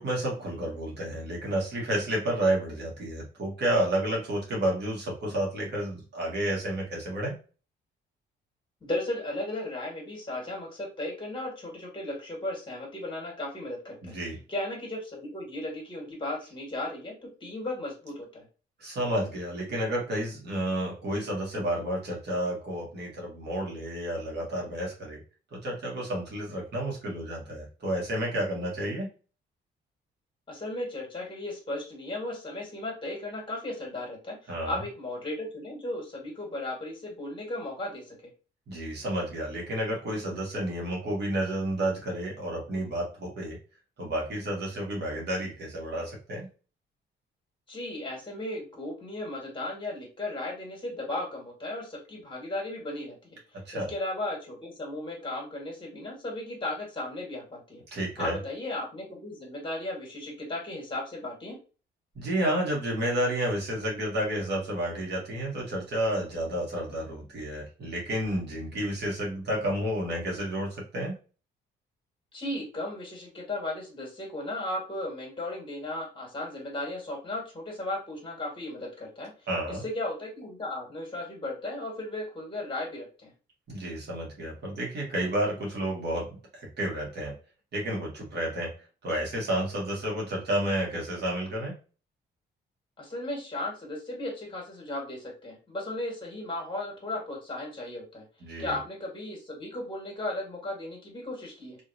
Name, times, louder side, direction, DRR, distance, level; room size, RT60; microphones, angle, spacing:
voice 1, 0.0-7.3 14.0-14.4 18.8-25.2 25.5-29.1 34.5-34.8 38.7-43.6 44.0-46.5 53.6-53.9 57.9-58.4 62.1-71.1 79.5-79.8 83.7-87.3 87.7-88.7 89.0-91.7 98.4-98.8, right 1 dB, 60° right, -3 dB, 1.6 m, -31 dB
voice 2, 8.8-14.1 14.5-18.4 30.5-34.4 34.7-38.2 47.7-57.8 58.2-61.6 72.3-79.3 79.8-83.3 93.0-98.2 98.6-101.8, left 1 dB, 25° left, 0 dB, 1.7 m, -35 dB
3.0 x 2.9 x 2.7 m, 0.35 s
cardioid pair, 90°, 20 cm